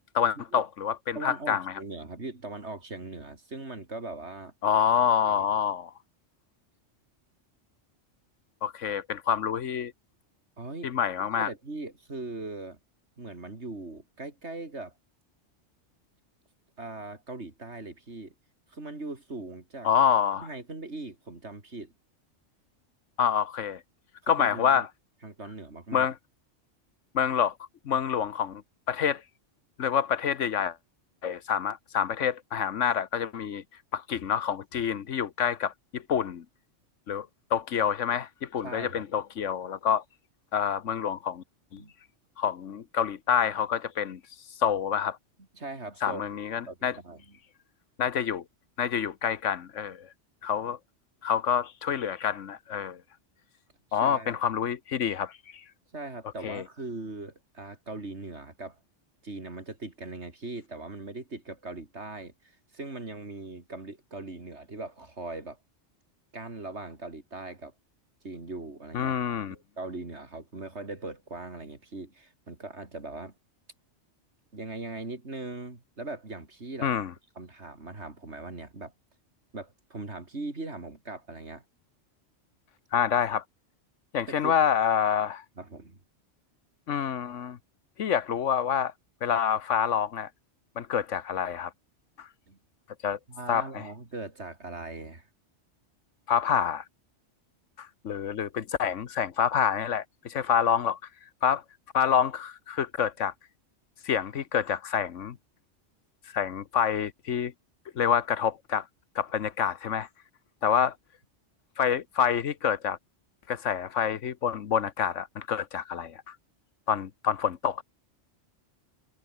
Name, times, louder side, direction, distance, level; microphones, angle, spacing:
voice 1, 0.1-1.8 4.6-5.9 8.6-9.9 10.8-11.5 19.8-20.5 23.2-23.8 24.3-24.9 25.9-26.1 27.1-27.5 27.8-28.6 28.9-29.2 29.8-30.8 31.2-33.6 33.9-36.4 37.1-40.0 40.5-41.4 41.7-41.8 42.4-44.2 44.6-45.2 46.0-47.0 48.0-48.4 48.8-50.1 50.4-50.8 51.2-53.0 53.9-55.6 56.4-56.6 68.9-69.5 76.8-77.1 82.9-83.4 84.1-85.4 86.9-87.6 88.0-88.9 89.2-90.3 90.8-91.7 92.2-92.3 93.0-93.2 93.5-93.9 96.3-96.8 97.8-101.0 101.4-101.6 101.9-103.3 104.0-105.4 106.3-107.5 107.9-108.9 109.1-110.1 110.6-110.9 111.8-113.0 113.5-116.3 116.9-117.8, left 8 dB, 80° left, 1.4 m, -27 dB
voice 2, 1.1-4.5 5.3-5.5 10.6-10.9 11.2-12.8 13.2-14.9 16.8-18.3 18.7-19.9 20.4-21.9 24.2-24.9 25.2-26.1 38.6-39.0 41.7-41.9 45.5-46.2 46.7-47.4 53.9-54.4 55.9-58.8 59.2-65.6 66.3-67.7 68.2-69.1 69.5-73.3 74.5-76.9 77.4-78.9 79.5-81.6 84.3-84.5 85.6-86.0 92.5-92.6 93.3-95.3, right 2 dB, 65° right, 4.1 m, -40 dB
omnidirectional pair, 1.3 m